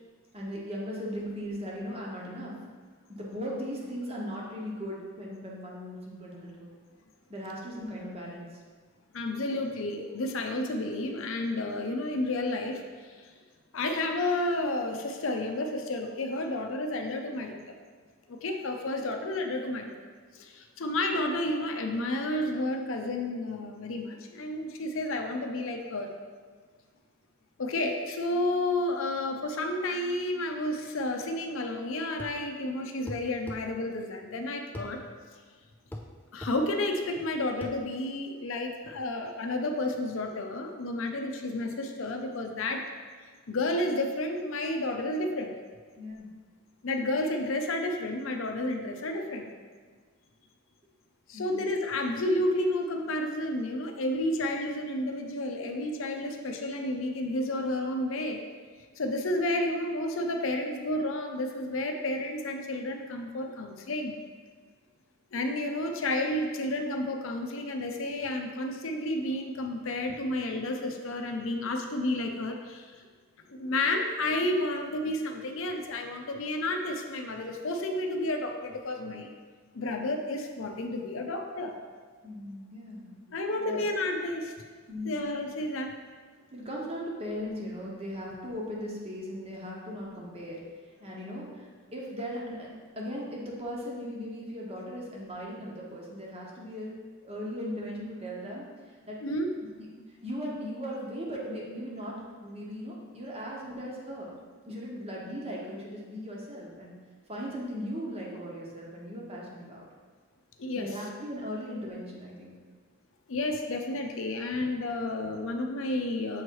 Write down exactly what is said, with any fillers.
and the younger sibling feels that you know I'm not enough. The both these things are not really good when, when one moves into adulthood. There has to be some kind of balance. Absolutely. This I also believe. And, uh, you know, in real life, I have a sister, younger sister. Okay, her daughter is elder to my daughter. Okay, her first daughter is elder to my daughter. So my daughter, you know, admires her cousin uh, very much, and she says, "I want to be like her." Okay, so uh, for some time I was uh, singing along. Yeah, right. You know, she's very admirable. This that. Then I thought, how can I expect my daughter to be like uh, another person's daughter, no matter if she's my sister, because that girl is different, my daughter is different. Yeah. That girl's interests are different, my daughter's interests are different. So there is absolutely no comparison. You know, every child is an individual, every child is special and unique in his or her own way. So this is where you know most of the parents go wrong. This is where parents and children come for counseling. And you know, child children come for counseling and they say, I'm constantly being compared to my elder sister and being asked to be like her. Ma'am, I want to be something else. I want to be an artist. My mother is forcing me to be a doctor because my brother is wanting to be a doctor. Mm, yeah. I want to be an That's artist. They mm. are saying that. It comes down to parents, you know, they have to open the space and they have to not compare. And you know, if then again, if the person, if, if your daughter is admiring another person, there has to be an early intervention to tell them that Hmm? y- you are you are way better, may- maybe not, maybe you know, you're as good as her. You shouldn't like, be like her, you should just be yourself and find something you like about yourself and you are passionate about. There has Yes. to be an early intervention, I think. Yes, definitely. And uh, one of my uh,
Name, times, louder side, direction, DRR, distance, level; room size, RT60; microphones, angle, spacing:
voice 1, 0.3-2.6 3.1-6.7 7.3-8.6 46.0-46.3 51.3-51.6 82.2-83.2 83.5-83.8 84.9-85.2 86.5-90.6 91.0-96.9 97.2-98.6 99.1-99.2 99.8-104.3 104.6-106.9 107.3-109.8 110.7-112.5, equal, 30° right, -3 dB, 1.0 m, -38 dB
voice 2, 9.1-13.3 13.7-17.7 18.3-20.0 20.3-26.1 27.6-35.0 36.3-42.8 43.5-45.6 46.8-49.5 51.3-58.4 59.0-64.2 65.3-73.0 73.5-79.3 79.7-81.8 83.3-84.5 85.0-85.9 99.2-99.5 110.6-110.9 113.3-116.4, left 1 dB, 70° left, 3 dB, 0.6 m, -31 dB
sound 1, 32.2-32.4 33.1-33.6 34.7-34.9 35.9-36.1 36.4-36.6 37.6-37.8, left 1 dB, 10° left, 0.3 m, -39 dB
7.1 x 3.1 x 4.6 m, 1.5 s
head